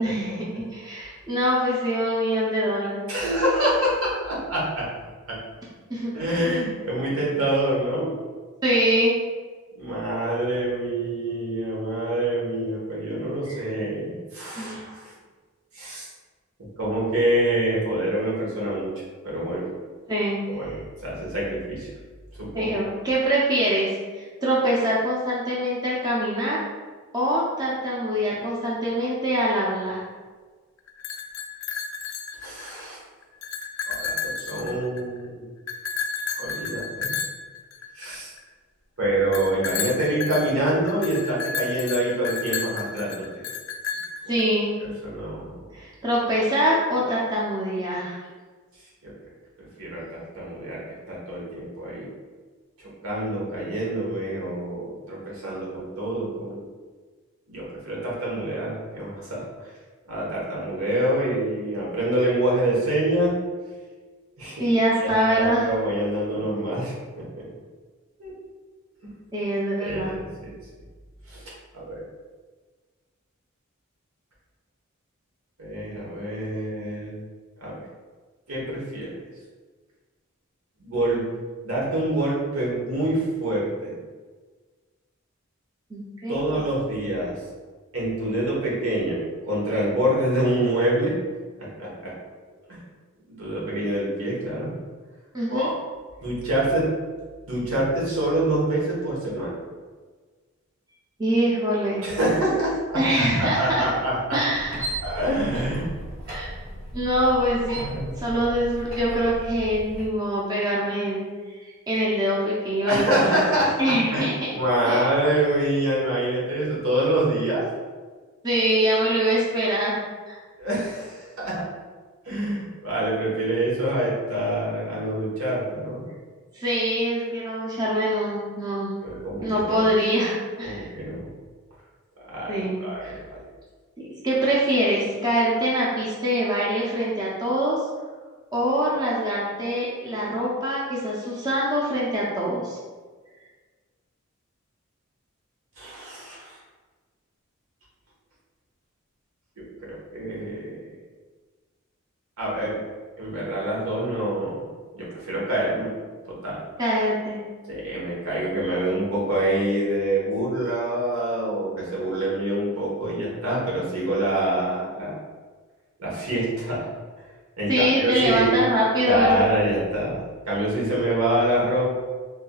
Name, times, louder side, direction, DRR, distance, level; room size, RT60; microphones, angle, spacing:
voice 1, 0.0-3.0 5.9-6.1 8.6-9.1 13.5-13.6 14.6-14.8 20.1-20.7 22.5-23.9 24.1-26.6 27.1-30.0 44.3-44.8 45.7-48.2 64.6-65.7 69.3-70.1 85.9-86.4 95.3-95.7 101.2-102.1 102.9-103.9 104.3-104.9 106.3-106.5 106.9-107.8 108.2-111.2 111.9-113.4 113.8-114.5 114.8-115.1 118.4-120.0 120.3-120.4 126.5-128.9 129.4-130.9 132.5-133.1 134.2-137.8 138.5-142.8 156.8-157.4 167.7-169.5, equal, 20° right, -6 dB, 0.5 m, -24 dB
voice 2, 3.1-4.8 5.3-5.4 6.1-8.1 9.7-15.1 15.7-16.1 16.8-18.9 19.2-19.7 20.5-21.9 22.3-22.7 32.4-33.0 33.9-35.4 36.4-37.1 37.9-38.3 39.0-43.4 44.8-45.6 49.0-49.1 49.8-50.8 51.1-52.1 52.8-56.6 57.5-59.4 60.1-63.3 64.4-64.6 65.3-67.4 68.2-68.3 69.8-70.5 71.3-71.4 71.7-72.0 75.6-77.1 77.6-77.8 78.5-79.1 80.8-81.3 81.6-84.0 86.3-87.3 87.9-89.2 89.5-91.2 91.6-92.1 92.7-92.8 93.3-94.7 95.5-95.7 96.2-96.9 97.5-99.6 102.0-104.4 105.0-105.9 107.8-108.1 112.8-117.7 120.6-121.6 122.2-126.0 129.0-129.8 130.6-131.3 132.2-133.4 145.8-146.6 149.8-150.8 152.4-152.8 153.2-154.6 154.9-155.9 156.2-156.6 157.7-165.2 166.0-166.9 167.6-168.6 169.0-171.9, right 1 dB, 80° right, -5 dB, 1.2 m, -26 dB
sound 1, 30.9-32.8 33.2-35.2 35.7-38.4 39.3-44.4, left 5 dB, 65° left, 0.3 m, -31 dB
sound 2, 104.5-110.1, right 1 dB, 45° right, 1.1 m, -36 dB
4.5 x 2.7 x 2.3 m, 1.4 s
head